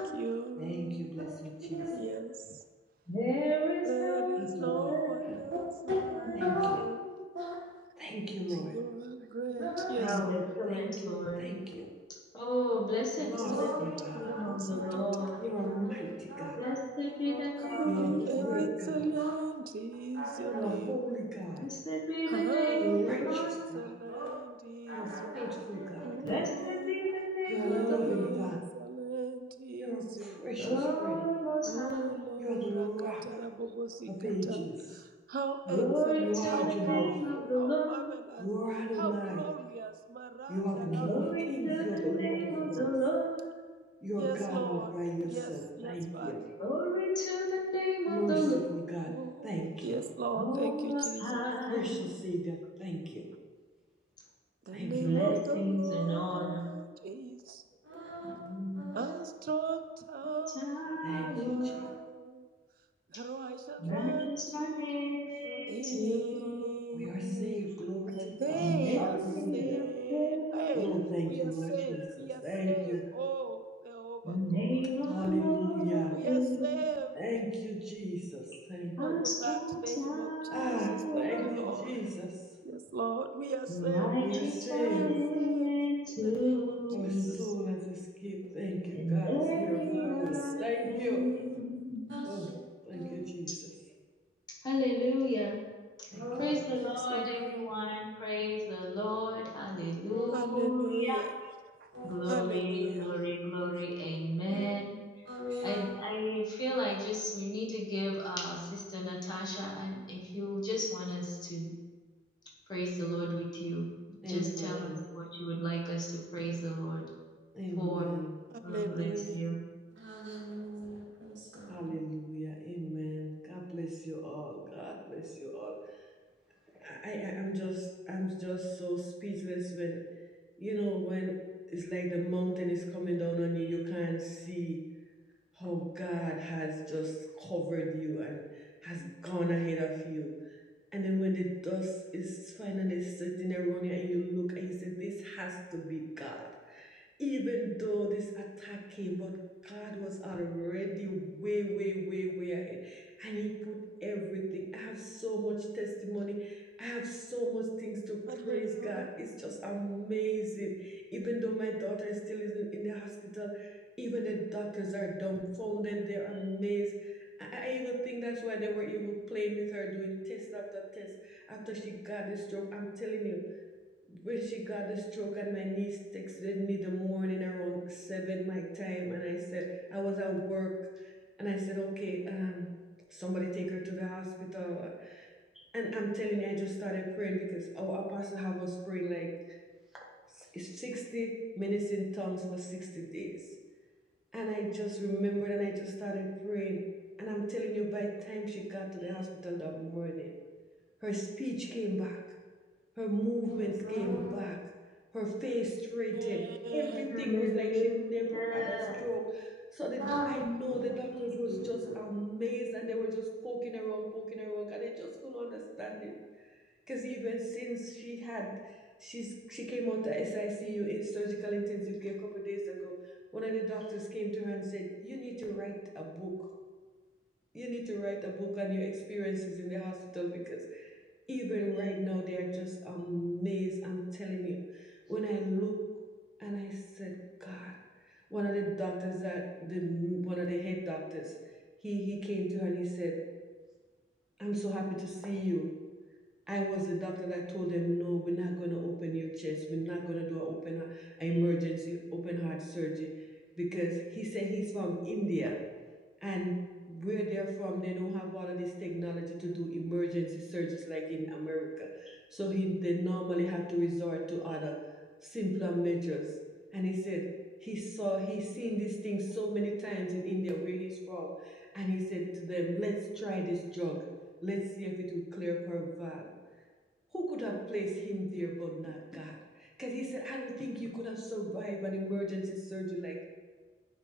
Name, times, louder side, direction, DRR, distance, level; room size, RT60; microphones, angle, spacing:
voice 1, 0.0-1.2 1.9-2.6 3.8-6.4 6.7-7.0 8.5-10.6 13.0-15.3 17.6-21.1 22.3-25.4 26.0-27.0 27.5-30.7 31.6-38.5 39.0-41.5 41.8-41.9 42.3-42.6 44.2-44.9 45.3-46.5 49.1-51.5 54.7-57.6 58.2-58.3 58.9-60.6 61.1-62.5 63.1-64.3 64.6-65.2 65.7-67.6 68.1-69.2 69.5-70.9 71.3-74.8 76.1-77.1 79.0-82.0 82.6-84.1 84.8-85.7 86.2-87.5 89.5-91.8 96.8-97.7 100.3-101.3 101.8-101.9 102.3-103.1 118.5-119.4 158.3-159.1 206.1-207.2, right 4 dB, 55° right, 10 dB, 0.3 m, -38 dB
voice 2, 0.6-1.8 4.4-4.9 5.2-5.3 6.4-6.5 8.0-8.7 10.0-10.2 10.7-11.9 13.2-13.5 13.8-14.3 15.4-16.6 17.8-18.1 18.4-19.1 20.5-21.7 22.7-23.9 24.9-26.2 27.5-28.6 29.8-31.3 32.4-33.2 34.1-34.8 36.2-37.3 38.4-39.5 40.5-42.9 44.0-46.4 48.1-48.4 48.7-49.1 49.4-50.0 51.7-53.2 54.7-55.3 61.0-61.5 66.9-68.3 69.0-69.8 70.7-73.0 75.1-76.1 77.2-79.2 80.5-82.3 84.2-85.1 86.9-87.1 87.4-91.2 92.2-92.5 92.9-93.7 96.1-96.6 114.2-115.0 117.5-118.4 118.8-119.5 121.7-126.0 126.8-130.0 130.6-131.3 131.7-134.8 135.6-140.6 140.9-149.3 149.6-173.4 174.1-180.7 181.0-181.1 181.4-182.7 183.1-189.6 190.3-193.4 194.3-196.8 197.2-200.3 201.0-202.2 203.0-204.6 205.1-206.4 206.7-216.1 216.9-222.9 223.3-226.3 227.5-230.9 231.3-235.8 236.4-237.1 237.4-237.8 238.1-241.3 241.8-243.1 244.4-245.7 246.5-253.3 253.6-255.6 256.2-256.6 256.9-264.7 265.2-266.3 266.7-267.3 267.6-274.0 274.4-276.3 277.1-283.2, right 1 dB, 5° right, -3 dB, 0.9 m, -36 dB
voice 3, 1.6-1.9 6.4-6.7 7.3-7.5 9.6-9.9 13.4-17.8 19.2-19.3 20.1-20.6 24.1-24.3 24.9-26.2 57.8-58.5 58.7-59.2 61.6-61.9 65.4-65.9 80.6-80.7 81.3-81.4 92.1-92.5 92.9-93.1 96.1-96.5 100.1-100.3 101.9-102.2 104.5-104.6 105.2-105.9 119.9-121.9 203.5-203.6 203.8-204.3 210.0-210.3 210.7-211.3 211.5-212.0, equal, 85° right, -4 dB, 1.7 m, -39 dB
voice 4, 3.1-5.4 6.1-6.7 7.0-7.3 10.0-11.5 12.3-13.7 14.2-15.3 16.6-18.6 21.5-23.7 26.2-28.5 30.6-32.2 35.7-38.1 40.8-43.6 46.6-48.6 50.4-52.1 54.9-56.7 58.2-58.9 60.5-61.7 63.8-66.7 67.1-67.4 68.6-69.8 70.1-71.2 74.2-76.9 79.0-81.5 83.7-87.3 88.9-92.2 94.6-95.6 96.0-96.1 96.4-101.2 102.0-105.2 105.6-111.7 112.7-113.9 114.2-117.0 117.8-118.0 118.6-119.6 207.1-209.0, equal, 25° left, -3 dB, 1.0 m, -34 dB
9.0 x 3.4 x 3.1 m, 1.4 s
head